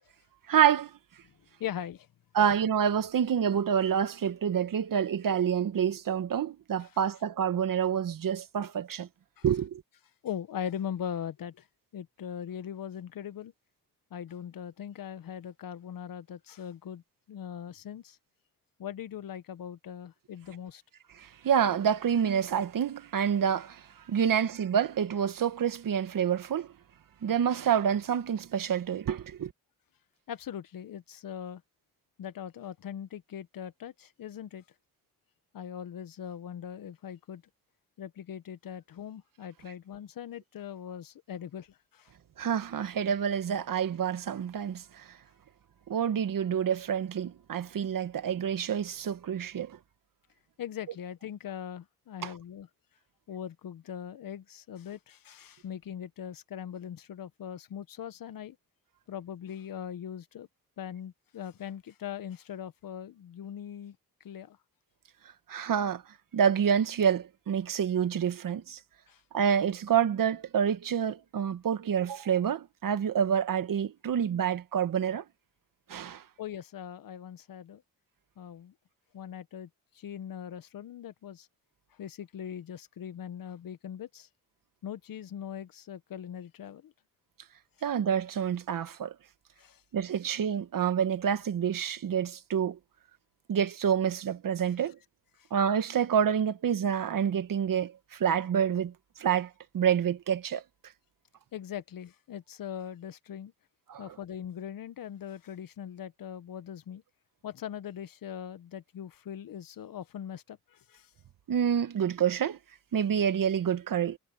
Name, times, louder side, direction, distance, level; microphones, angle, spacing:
voice 1, 0.5-0.9 2.3-9.1 9.4-9.8 21.2-26.7 27.2-29.5 42.4-45.1 45.9-49.8 52.2-52.3 65.5-66.0 66.3-68.8 69.3-75.2 75.9-76.2 87.8-89.2 89.9-92.8 93.5-95.0 95.5-98.9 99.2-100.6 103.9-104.1 111.5-112.6 112.9-114.2, right 8 dB, 60° right, 1.9 m, -28 dB
voice 2, 1.6-2.1 6.8-6.9 9.4-9.5 10.2-11.6 11.9-13.5 14.1-17.0 17.3-18.2 18.8-20.8 30.3-31.6 32.2-34.6 35.5-37.4 38.0-42.1 50.6-52.7 53.3-58.6 59.1-60.5 60.8-63.9 64.2-64.6 69.1-69.2 76.4-77.8 78.4-78.7 79.1-79.7 79.9-81.5 82.0-84.3 84.8-86.9 89.6-89.8 94.8-94.9 95.4-95.5 101.5-103.5 104.0-107.0 107.4-111.1, left 9 dB, 65° left, 1.2 m, -40 dB
cardioid pair, 80°, 37 cm